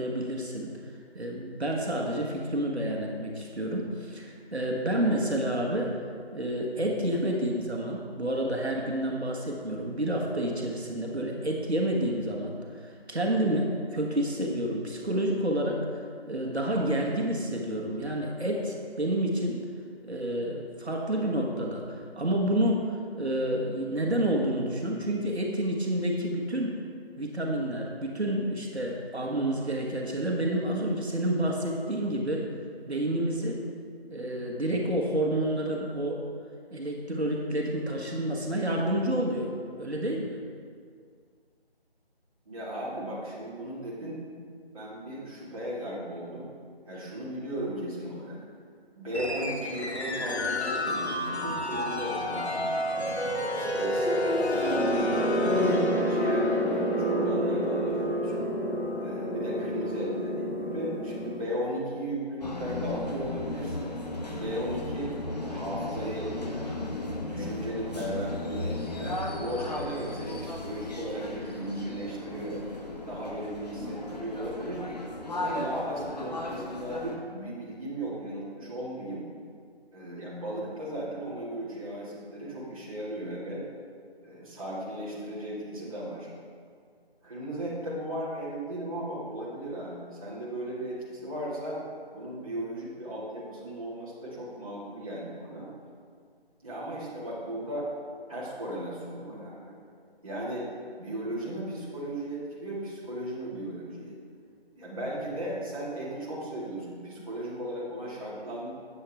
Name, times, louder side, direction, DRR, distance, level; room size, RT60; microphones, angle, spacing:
voice 1, 0.0-6.0 6.3-19.6 20.0-26.8 27.2-32.4 32.9-33.6 34.1-36.2 36.7-39.5 39.8-40.4, right 1 dB, 85° right, -1 dB, 1.5 m, -29 dB
voice 2, 42.5-46.5 46.9-48.4 48.9-53.1 53.5-55.7 56.0-58.5 59.0-63.9 64.3-66.7 67.2-72.7 73.0-74.8 75.3-79.2 79.9-83.7 84.2-86.3 87.2-91.8 92.1-95.7 96.6-97.9 98.3-99.7 100.2-100.7 101.0-104.2 104.8-108.7, right 1 dB, 35° right, -7 dB, 2.1 m, -36 dB
sound 1, 49.1-61.4, equal, 90° left, 1.3 m, -28 dB
sound 2, 62.4-77.2, left 2 dB, 40° left, 0.9 m, -35 dB
8.6 x 8.6 x 3.5 m, 2.1 s
figure-of-eight pair, 160°, 32 cm